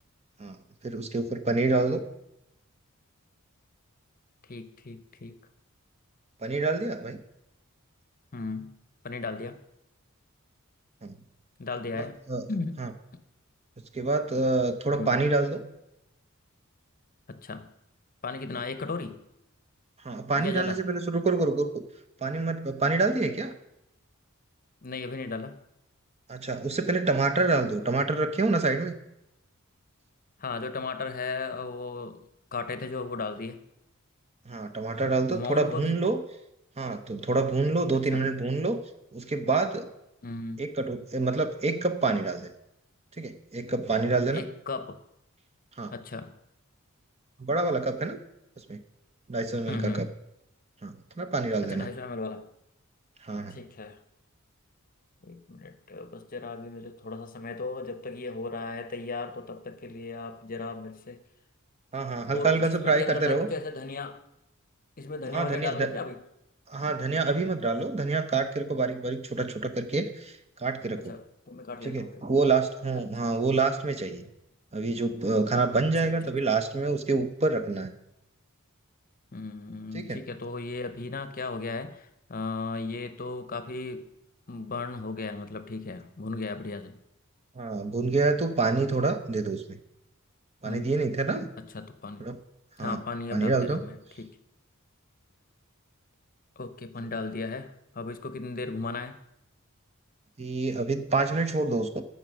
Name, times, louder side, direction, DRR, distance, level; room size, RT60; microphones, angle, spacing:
voice 1, 0.8-2.0 6.4-7.2 11.0-11.1 12.0-12.5 12.8-12.9 13.9-15.6 20.0-21.8 22.2-23.5 26.3-28.9 34.5-36.2 36.8-38.8 39.1-39.9 40.6-42.5 43.2-44.4 45.8-45.9 47.4-48.2 48.7-48.8 49.3-50.1 50.8-51.9 53.2-53.6 61.9-63.5 65.3-65.9 66.7-70.3 70.6-71.1 71.8-74.3 74.7-77.9 79.9-80.2 87.6-89.8 90.6-91.5 92.2-92.4 92.8-93.0 93.3-93.8 100.4-102.0, right 3 dB, 30° right, 8 dB, 0.8 m, -27 dB
voice 2, 4.5-5.4 8.3-8.7 9.0-9.6 11.6-12.2 12.5-12.8 14.9-15.2 17.3-17.7 18.2-19.2 20.4-20.8 24.8-25.6 30.4-32.2 32.5-33.6 35.3-35.9 38.1-38.3 40.2-40.7 44.3-45.0 45.9-46.3 49.7-50.1 51.6-52.5 53.5-54.0 55.2-61.2 62.3-64.2 65.0-66.2 71.0-72.2 72.9-73.3 79.3-84.1 84.5-87.0 90.6-90.9 91.6-92.3 92.8-94.4 96.6-99.2, left 3 dB, 40° left, 12 dB, 0.8 m, -36 dB
15.0 x 5.9 x 6.2 m, 0.84 s
head